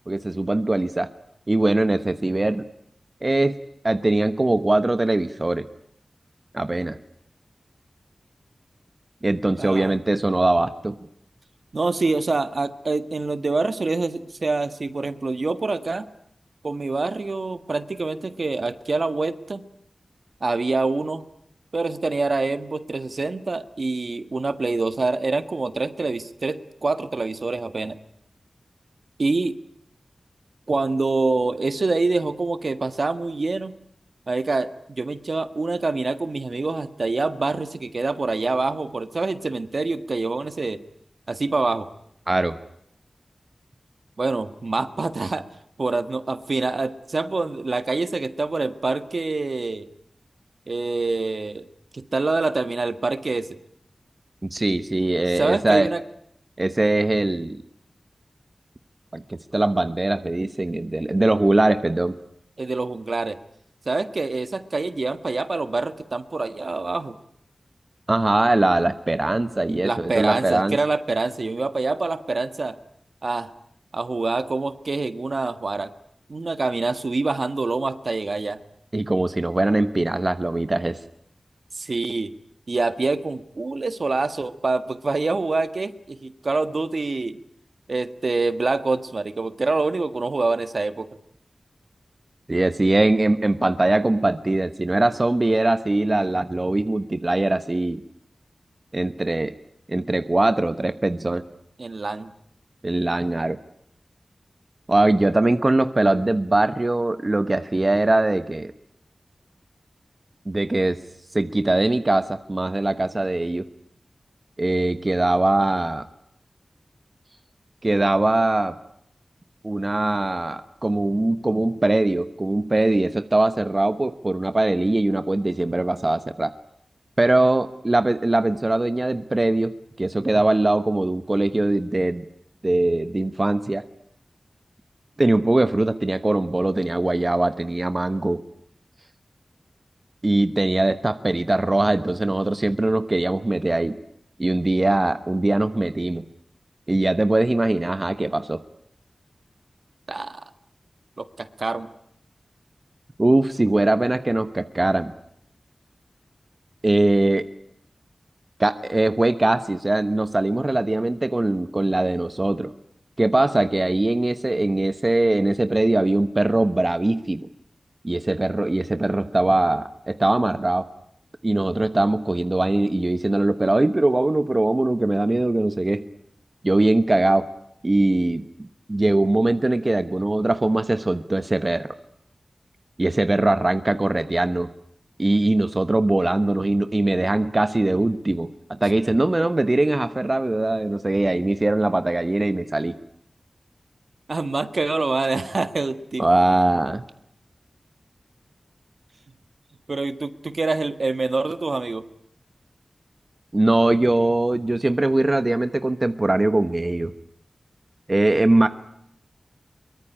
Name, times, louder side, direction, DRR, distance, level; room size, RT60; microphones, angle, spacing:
voice 1, 0.1-1.1 1.5-2.6 3.2-3.5 3.8-5.6 6.5-7.0 9.2-10.9 42.3-42.6 54.4-55.9 56.6-57.6 59.1-62.2 68.1-70.8 78.9-81.0 92.5-98.0 98.9-99.5 99.9-101.4 102.8-103.6 104.9-108.7 110.5-111.0 111.3-113.7 114.6-116.1 117.8-118.7 119.6-126.5 127.2-132.2 132.6-133.8 135.2-138.4 140.2-144.0 144.4-146.2 146.9-148.6 153.2-155.1 156.8-157.4 158.6-162.7 163.2-167.5 168.0-170.9 171.4-176.0 176.6-177.5 177.8-181.9 183.0-184.7 185.2-193.0 196.2-197.0 203.5-207.1 208.1-208.7, right 2 dB, 35° right, 11 dB, 1.1 m, -21 dB
voice 2, 9.6-10.0 11.7-16.1 16.6-19.6 20.4-21.3 21.7-28.0 29.2-29.6 30.7-33.7 34.3-40.8 41.3-41.9 44.2-45.5 45.8-49.9 50.7-51.7 51.9-53.6 55.3-56.0 62.6-63.4 63.8-67.2 69.8-72.8 73.2-73.5 73.9-75.9 76.3-78.6 81.7-82.3 82.7-87.4 87.9-91.1 101.8-102.3 150.1-150.4 151.2-151.9 183.0-183.1 189.4-189.5 194.3-196.3 199.9-202.0, right 3 dB, 60° right, 12 dB, 1.6 m, -25 dB
23.5 x 23.0 x 10.0 m, 0.73 s
wide cardioid pair, 80°, 0 cm